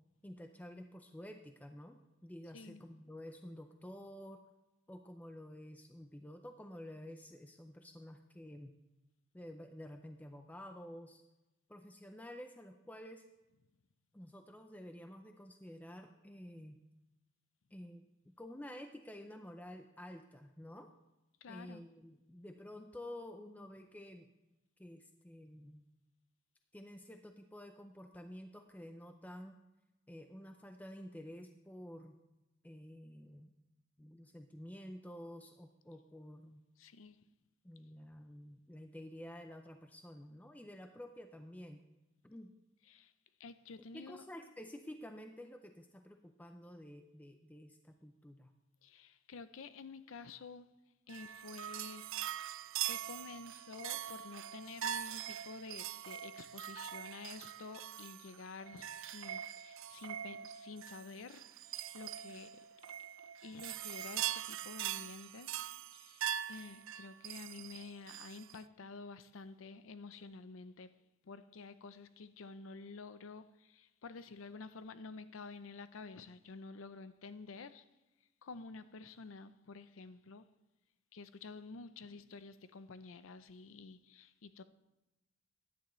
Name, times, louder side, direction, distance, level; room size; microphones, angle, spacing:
voice 1, 0.2-4.4 4.9-8.7 9.3-11.2 11.7-13.2 14.1-16.8 17.7-20.9 21.5-24.3 24.8-25.9 26.7-29.6 30.1-32.2 32.6-33.5 34.0-36.6 37.6-41.8 42.2-42.5 43.9-48.5, left 1 dB, 10° left, 0.5 m, -50 dB
voice 2, 21.4-21.8 36.8-37.2 42.9-43.1 43.4-44.2 48.8-50.7 51.1-52.3 52.8-62.7 63.2-65.6 65.9-70.9 71.2-77.9 78.4-80.5 81.1-84.6, left 4 dB, 85° left, 0.6 m, -50 dB
sound 1, 51.1-68.6, right 11 dB, 80° right, 0.4 m, -42 dB
15.5 x 10.0 x 3.1 m
head